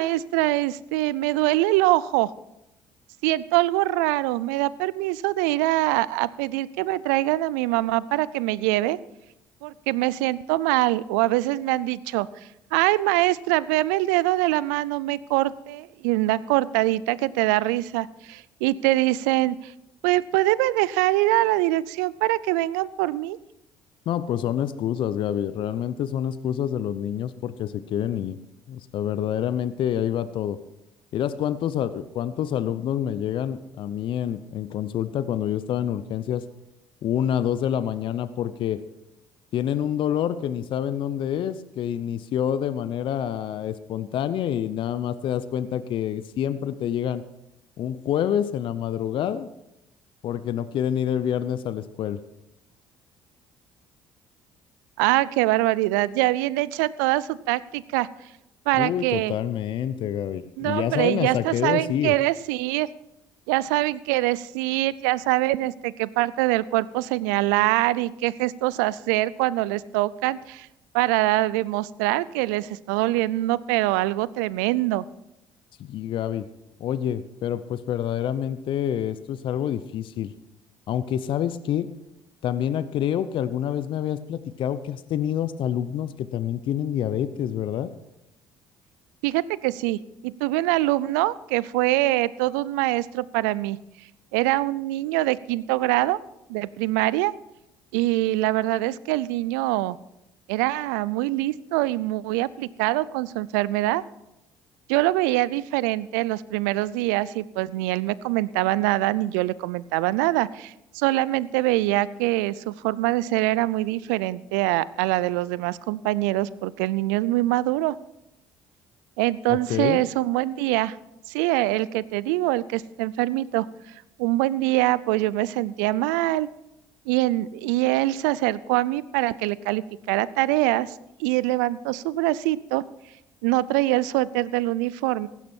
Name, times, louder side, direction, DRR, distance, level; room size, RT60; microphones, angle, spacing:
voice 1, 0.0-2.3 3.2-9.0 9.6-12.3 12.7-19.7 20.0-23.4 55.0-58.1 58.7-59.3 60.6-62.9 63.5-70.7 70.9-75.0 89.2-93.8 94.3-96.2 96.5-97.3 97.9-100.0 100.5-104.0 104.9-118.0 119.2-121.0 121.3-123.7 124.2-126.5 127.1-130.9 131.2-132.9 133.4-135.3, right 17 dB, 80° right, 20 dB, 0.5 m, -24 dB
voice 2, 24.1-28.4 28.7-30.6 31.1-36.5 37.0-38.8 39.5-47.2 47.8-49.5 50.2-52.2 58.8-62.1 75.8-76.5 76.8-80.3 80.9-81.9 82.4-87.9 119.5-120.0, left 10 dB, 60° left, 14 dB, 0.7 m, -27 dB
16.0 x 12.0 x 4.5 m, 0.87 s
hypercardioid pair, 60°, 10 cm